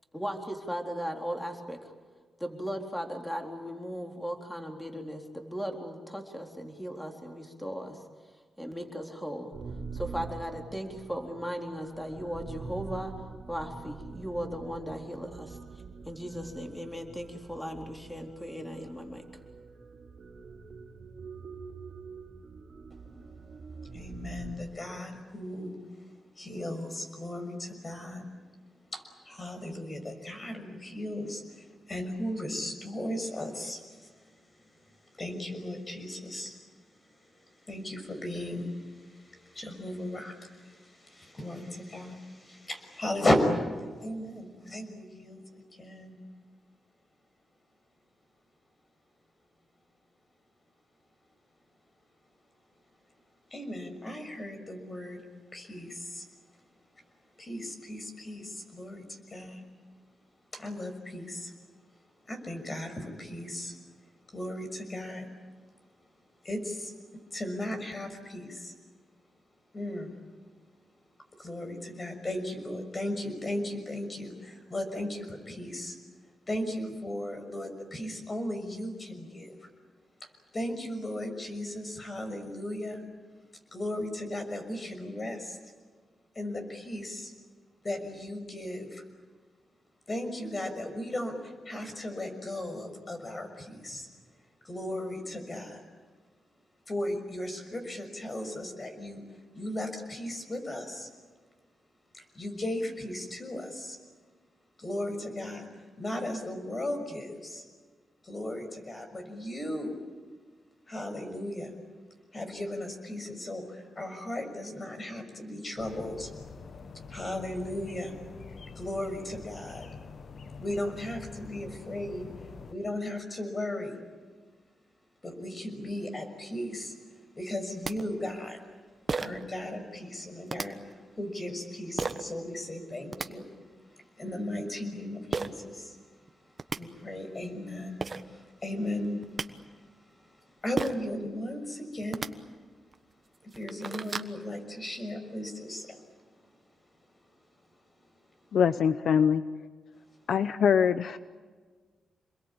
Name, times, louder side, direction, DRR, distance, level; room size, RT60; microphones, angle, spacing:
voice 1, 0.1-1.9 2.4-8.0 8.6-9.5 9.9-13.1 13.5-15.6 16.1-19.2, equal, 5° left, 3 dB, 3.9 m, -37 dB
sound 1, 9.5-24.6, right 4 dB, 55° right, 3.3 m, -45 dB
voice 2, 23.9-26.1 26.3-28.3 28.9-34.1 34.4-36.7 37.1-43.4 44.0-46.3 53.5-55.2 55.5-56.3 56.5-56.6 57.4-59.6 60.5-61.5 62.2-63.7 64.3-65.3 66.4-68.7 69.7-70.2 71.4-76.0 76.5-79.7 80.2-83.0 83.7-85.6 86.3-87.3 87.8-89.0 90.1-94.1 94.6-95.8 96.9-101.1 102.1-104.0 104.8-105.6 106.0-107.6 108.2-110.0 110.9-111.7 112.3-116.3 117.1-118.2 118.8-119.9 120.6-124.0 125.2-128.6 129.2-136.0 136.8-142.3 143.5-146.0, left 1 dB, 30° left, 6 dB, 6.1 m, -36 dB
sound 2, 115.8-122.7, left 5 dB, 55° left, 1.3 m, -46 dB
sound 3, 127.5-127.6 127.8-127.9 129.1-129.5 130.5-130.7 132.0-132.2 132.9-133.3 135.3-135.5 136.3-136.4 136.6-136.8 137.7-137.8 138.0-138.2 139.0-139.5 140.8-141.1 142.0-142.3 142.9-143.0 143.4-144.3, right 4 dB, 35° right, 1.3 m, -32 dB
voice 3, 148.5-149.4 150.3-151.2, left 7 dB, 70° left, 13 dB, 0.8 m, -23 dB
28.5 x 22.0 x 8.9 m, 1.5 s
cardioid pair, 100°, 0 cm